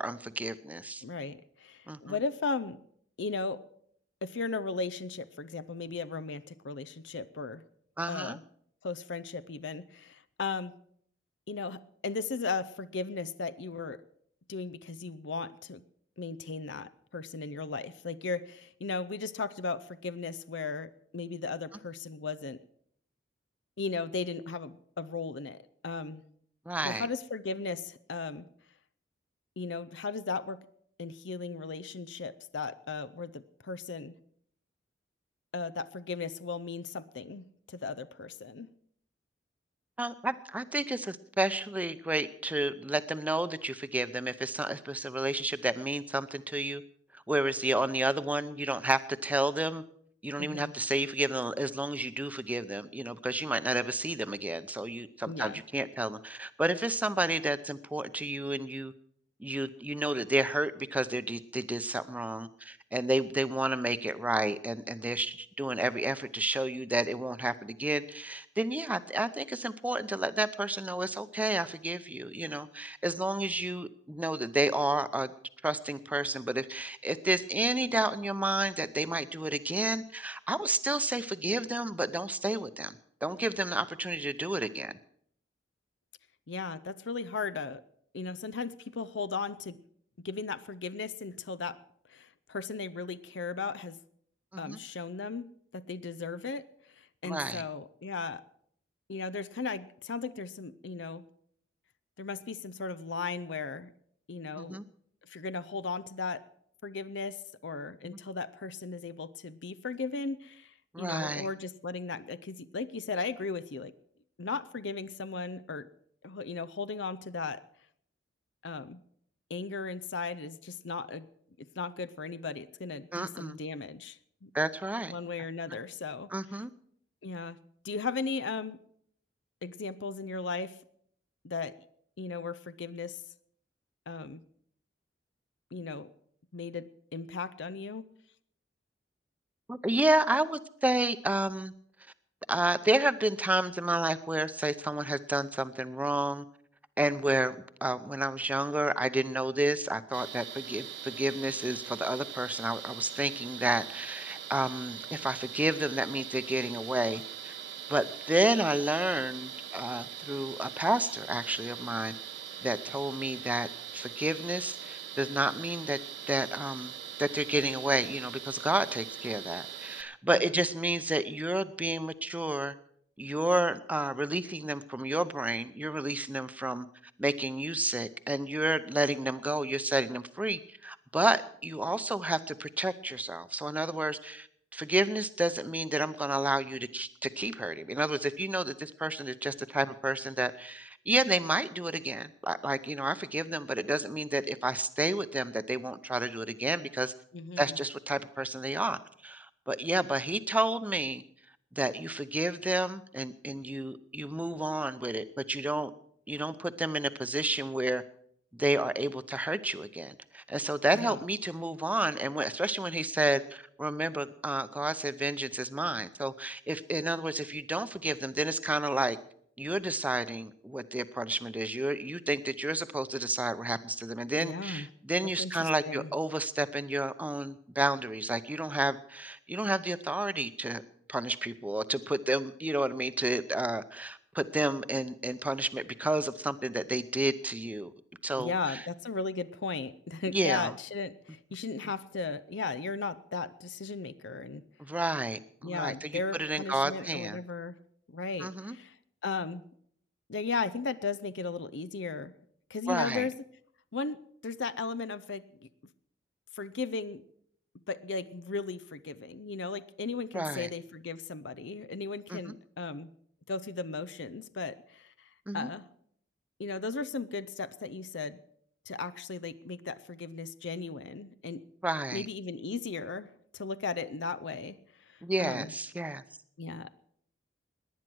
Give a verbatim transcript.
Unforgiveness. Right. What Mhm. if, um, you know, if you're in a relationship, for example, maybe a romantic relationship or a Uh-huh. close friendship even, um, you know, and this is a forgiveness that you were doing because you want to maintain that person in your life. Like you're, you know, we just talked about forgiveness where maybe the other Mm. person wasn't, you know, they didn't have a, a role in it. Um, but how Right. does forgiveness, um, you know, how does that work in healing relationships that, uh, where the person, uh, that forgiveness will mean something to the other person? Um, I I think it's especially great to let them know that you forgive them if it's some if it's a relationship that means something to you, whereas the on the other one, you don't have to tell them. You don't even have to Mhm. say you forgive them as long as you do forgive them, you know, because you might not ever see them again. So you sometimes you Yeah. can't tell them. But if it's somebody that's important to you and you you you know that they're hurt because they did they did something wrong and they they want to make it right and and they're sh- doing every effort to show you that it won't happen again, then yeah, I, th- I think it's important to let that person know it's okay. I forgive you. You know, as long as you know that they are a trusting person. But if if there's any doubt in your mind that they might do it again, I would still say forgive them, but don't stay with them. Don't give them the opportunity to do it again. Yeah, that's really hard, uh, you know, sometimes people hold on to giving that forgiveness until that person they really care about has, um, Hmm. shown them that they deserve it, and Right. so, yeah, you know, there's kinda sounds like there's some, you know, there must be some sort of line where, you Hmm. know, if you're gonna hold on to that forgiveness or Hmm. until that person is able to be forgiven, you know, Right. or just letting that because like you said, I agree with you, like, not forgiving someone or, ho you know, holding on to that, um, anger inside is just not a it's not good for anybody, it's gonna do some Mm-mm. damage That's right. one way or another, so, Mm-hmm. yeah. Do you have any, um, examples in your life that, you know, where forgiveness, um, you know, made an impact on you? Yeah, I would say. Um, Uh, there have been times in my life where, say, someone has done something wrong, and where, uh, when I was younger, I didn't know this. I thought that forgive forgiveness is for the other person. I, I was thinking that um, if I forgive them, that means they're getting away. But then I learned uh, through a pastor, actually, of mine, that told me that forgiveness does not mean that that um, that they're getting away. You know, because God takes care of that, but it just means that you're being mature. You're uh, releasing them from your brain. You're releasing them from making you sick, and you're letting them go. You're setting them free. But you also have to protect yourself. So, in other words, forgiveness doesn't mean that I'm going to allow you to k- to keep hurting me. In other words, if you know that this person is just the type of person that, yeah, they might do it again. Like, like you know, I forgive them, but it doesn't mean that if I stay with them that they won't try to do it again because that's Mhm. just what type of person they are. But yeah, but he told me that you forgive them and and you you move on with it, but you don't you don't put them in a position where they are able to hurt you again. And so that helped Yeah. me to move on. And when, especially when he said, "Remember, uh, God said, vengeance is mine." So if, in other words, if you don't forgive them, then it's kind of like you're deciding what their punishment is. You're you think that you're supposed to decide what happens to them, and then Yeah. then you That's kind of like you're interesting. overstepping your own boundaries. Like you don't have you don't have the authority to punish people or to put them, you know what I mean, to uh, put them in in punishment because of something that they did to you. So Yeah, that's a really good point. Yeah, yeah, it shouldn't you shouldn't have to yeah, you're not that decision maker and right, right. yeah, So you put their it in God's punishment or hands. whatever right. Hmm. Um, th yeah, I think that does make it a little easier because you know, Right. there's one there's that element of, like, y forgiving, but, like, really forgiving, you know, like, anyone can say Right. they forgive somebody, anyone Hmm. can, um, go through the motions, but, Hmm. uh, you know, those are some good steps that you said to actually, like, make that forgiveness genuine and Right. maybe even easier to look at it in that way. Um, Yes. Yes. yeah.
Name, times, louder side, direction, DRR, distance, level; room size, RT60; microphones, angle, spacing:
voice 1, 0.0-1.0 1.9-2.0 8.0-8.4 26.7-27.0 40.0-46.8 47.1-49.8 50.2-58.9 59.4-75.3 75.6-85.0 94.5-94.8 97.2-97.6 104.6-104.8 108.0-108.2 110.9-111.5 123.1-123.6 124.5-125.1 126.3-126.7 139.7-141.7 142.5-146.4 147.0-147.6 147.8-157.6 157.9-162.1 162.6-163.7 163.9-166.0 166.3-166.9 167.2-172.7 173.2-176.9 177.2-184.5 184.7-197.1 197.6-201.2 201.8-205.9 206.3-208.0 208.6-219.2 219.6-230.8 231.1-237.9 238.2-238.8 240.3-240.7 244.8-247.4 248.4-248.8 252.9-253.3 260.3-260.7 262.3-262.5 265.5-265.7 271.8-272.3 275.2-276.2, right 1 dB, 10° right, 13 dB, 0.6 m, -31 dB
voice 2, 1.0-2.8 3.2-3.6 4.2-7.6 8.1-8.4 8.8-10.7 11.5-14.0 14.5-15.8 16.2-22.6 23.8-25.6 25.8-26.2 26.8-28.5 29.6-30.6 31.0-34.2 35.5-38.7 50.4-50.7 55.3-55.6 86.5-87.8 88.1-89.8 90.2-91.8 92.1-94.0 94.6-95.5 95.7-96.7 97.0-98.4 99.1-101.2 102.2-103.9 104.3-104.8 105.2-106.4 106.8-113.9 114.4-115.9 116.2-117.6 118.6-119.0 119.5-121.3 121.6-124.5 125.1-126.3 127.2-127.6 127.8-128.8 129.6-130.8 131.4-131.7 132.2-133.2 134.1-134.4 135.7-136.1 136.5-138.0 170.5-170.7 197.3-197.8 211.0-211.2 224.3-224.9 225.2-226.1 238.4-244.6 245.6-247.8 248.1-249.0 249.2-249.6 250.3-252.3 252.7-253.3 253.9-255.7 256.5-257.2 257.9-263.1 263.5-265.1 265.5-265.9 266.6-268.4 268.9-271.6 272.1-274.8 275.1-275.7 276.6-276.9, left 4 dB, 90° left, 14 dB, 0.6 m, -36 dB
sound 1, 150.1-170.0, right 9 dB, 75° right, 1.5 m, -42 dB
18.5 x 10.5 x 6.2 m, 0.65 s
head